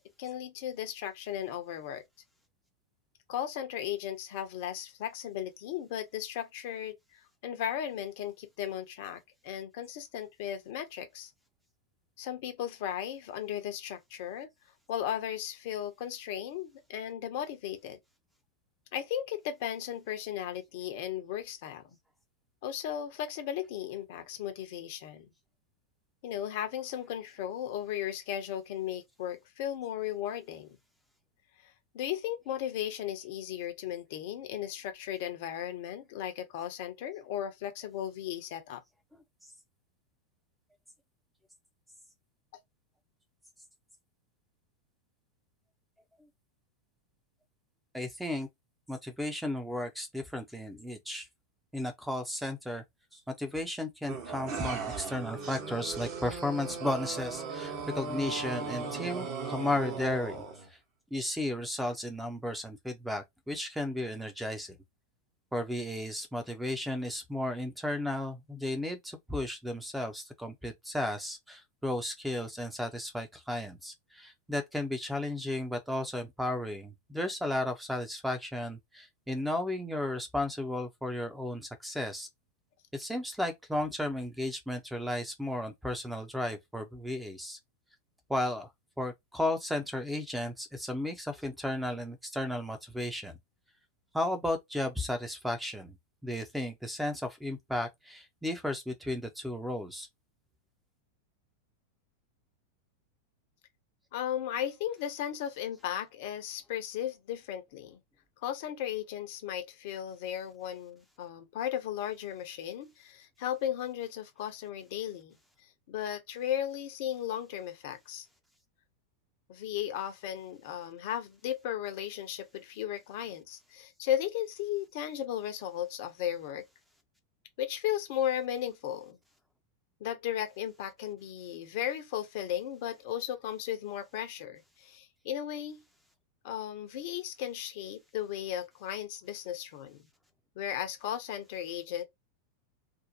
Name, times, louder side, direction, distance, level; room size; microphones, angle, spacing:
voice 1, 0.2-2.0 3.3-11.3 12.2-14.5 14.9-18.0 18.9-22.0 22.6-25.3 26.2-30.8 31.6-38.8 104.1-108.0 108.4-115.4 115.9-118.3 119.5-126.7 127.6-129.2 130.0-135.8 136.4-140.0 140.6-142.0, left 11 dB, 50° left, 0.6 m, -36 dB
voice 2, 47.9-48.5 48.9-51.3 51.7-52.8 53.1-60.4 61.1-64.8 65.5-82.3 82.9-87.6 88.3-88.7 89.0-93.3 94.1-95.9 96.2-100.1, left 1 dB, 5° right, 0.6 m, -34 dB
sound 1, 54.1-60.7, right 4 dB, 35° right, 1.0 m, -37 dB
2.6 x 2.1 x 2.8 m
figure-of-eight pair, 90°, 0 cm